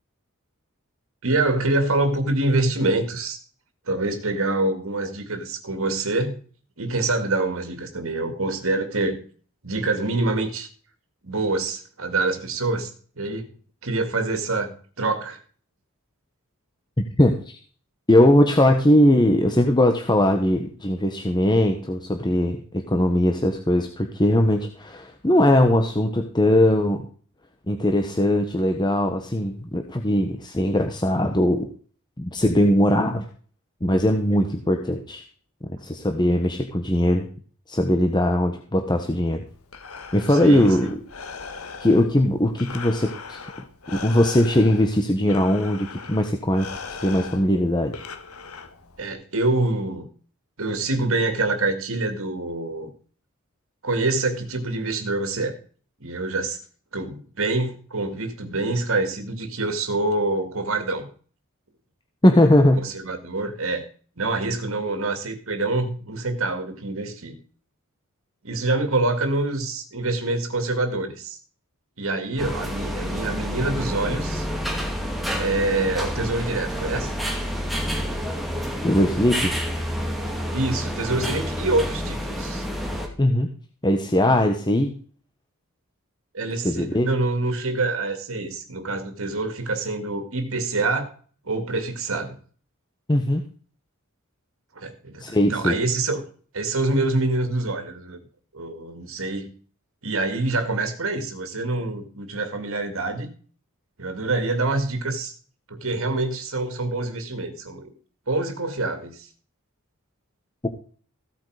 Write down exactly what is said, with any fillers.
Bia, eu queria falar um pouco de investimentos, talvez pegar algumas dicas com você e quem sabe dar umas dicas também. Eu considero ter dicas minimamente boas a dar às pessoas e aí queria fazer essa troca. Eu vou te falar que eu sempre gosto de falar de, de investimento, sobre economia, essas coisas, porque realmente não é um assunto tão interessante, legal, assim, de ser engraçado ou ser bem-humorado, mas é muito importante, né? Você saber mexer com dinheiro, saber lidar onde botar seu dinheiro. Me fala aí, Sim, sim. o que, o que, o que que você, você chega a investir seu dinheiro aonde, o que que mais você conhece, você tem mais familiaridade? Eu, eu sigo bem aquela cartilha do conheça que tipo de investidor você é. E eu já estou bem convicto, bem esclarecido de que eu sou covardão. Conservador, é. Não arrisco, não, não aceito perder um, um centavo do que investir. Isso já me coloca nos investimentos conservadores. E aí, a minha, a minha menina dos olhos é o Tesouro Direto, conhece? Tesouro Selic? Isso, o Tesouro Selic e outros tipos. Uhum. L C A, L C I, L C D, não, C D B? não, não chega a ser esse. No caso do Tesouro, fica sendo I P C A ou prefixado. Uhum. Sei, Então, aí sei. esses são, esses são os meus meninos dos olhos. Eu, eu não sei. E aí já começa por aí. Se você não, não tiver familiaridade, eu adoraria dar umas dicas, porque realmente são, são bons investimentos, são bons e confiáveis.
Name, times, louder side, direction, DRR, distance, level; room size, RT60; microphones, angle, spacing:
voice 1, 1.2-3.4 3.9-6.4 6.8-9.2 9.6-10.7 11.2-13.5 13.8-15.4 40.3-40.9 49.0-50.1 50.6-52.9 53.8-55.6 56.0-56.6 56.9-61.1 62.8-63.9 64.2-67.4 68.4-71.4 72.0-74.4 75.4-77.1 80.5-82.7 86.3-91.1 91.4-92.4 94.7-96.2 96.5-98.2 98.5-99.5 100.0-103.3 104.0-105.3 105.7-107.9 108.3-109.3, right 2 dB, 65° right, 7 dB, 2.4 m, -26 dB
voice 2, 18.1-27.0 27.7-31.7 32.2-33.2 33.8-35.2 35.8-37.3 37.7-39.4 40.1-41.0 41.8-43.5 43.9-46.7 47.0-48.0 62.2-62.8 78.8-79.5 83.2-83.5 83.8-85.0 86.6-87.1 93.1-93.4 95.2-95.8, left 1 dB, 20° left, 4 dB, 1.1 m, -20 dB
Breathing, 39.5-49.1, left 5 dB, 80° left, 1.5 m, -39 dB
sound 1, 72.4-83.1, equal, ahead, 2.4 m, -28 dB
15.5 x 8.3 x 4.9 m, 0.43 s
head